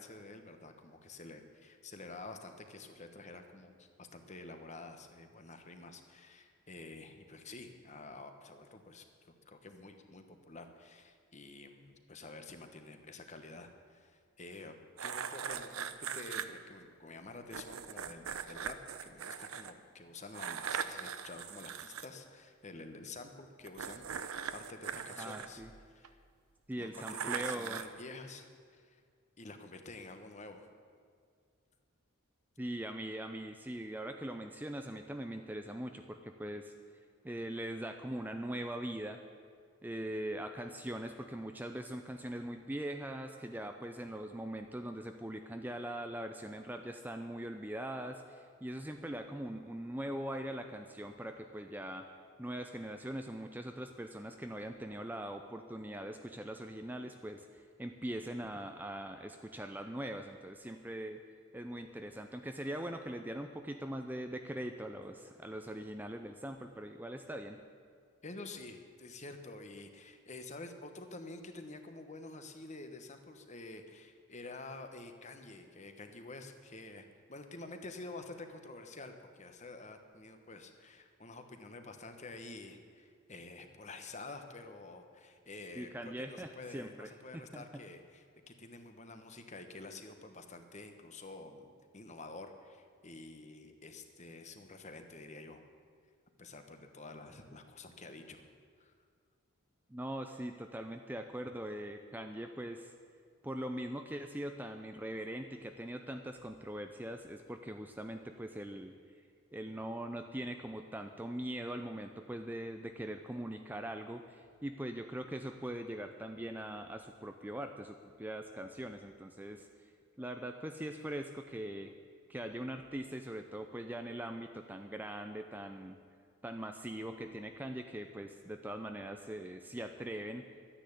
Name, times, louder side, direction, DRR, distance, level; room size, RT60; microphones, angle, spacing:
voice 1, 0.0-14.7 15.0-18.8 19.0-25.6 25.9-26.2 26.8-29.0 29.4-30.7 68.2-95.6 96.4-98.4 98.8-98.9, left 2 dB, 35° left, 7 dB, 1.1 m, -49 dB
sound 1, 15.0-16.5 17.5-19.7 20.3-22.1 23.6-26.1 26.9-28.0, right 7 dB, 80° right, 0.7 m, -40 dB
voice 2, 25.2-25.7 26.7-27.8 32.6-36.7 37.2-39.2 39.8-52.1 52.4-61.2 61.5-67.6 85.8-87.6 99.9-102.9 103.4-108.9 109.5-119.7 120.2-121.9 122.3-126.0 126.4-130.4, right 1 dB, 10° right, 5 dB, 0.5 m, -41 dB
12.0 x 10.0 x 8.4 m, 2.1 s
head